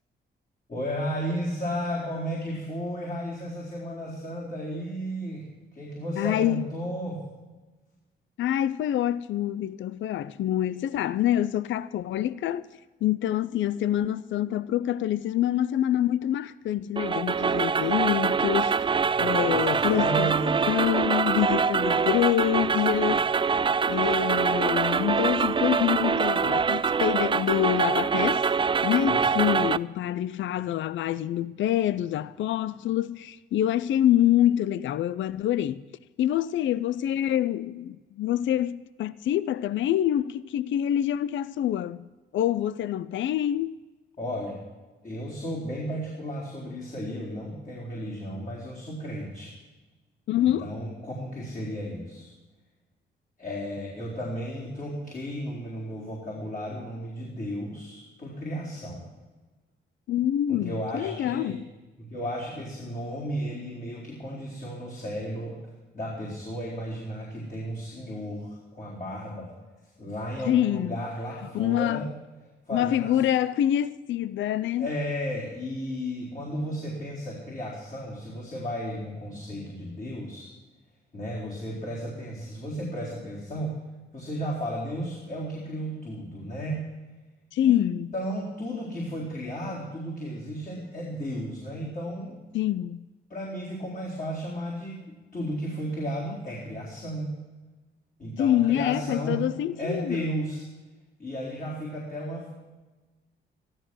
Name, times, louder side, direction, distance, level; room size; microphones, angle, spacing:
voice 1, 0.7-7.2 19.1-20.6 29.1-29.4 44.2-44.6 45.0-49.5 50.4-52.3 53.4-59.1 60.5-61.6 62.0-69.5 69.8-72.1 72.7-73.2 74.8-80.5 81.1-83.8 84.1-86.8 87.6-87.8 88.1-92.4 93.3-97.4 98.2-99.4 99.8-100.7 101.2-102.5, equal, 40° left, 4.3 m, -34 dB
voice 2, 6.2-6.6 8.4-12.7 13.0-20.3 20.7-28.5 28.8-35.9 36.2-43.8 50.3-50.7 60.1-61.6 70.5-70.9 71.5-72.0 72.7-74.9 87.5-88.1 92.5-93.1 98.4-100.3, left 12 dB, 65° left, 0.4 m, -26 dB
sound 1, 17.0-29.8, right 5 dB, 25° right, 0.3 m, -24 dB
14.0 x 12.0 x 6.2 m
cardioid pair, 65°, 21 cm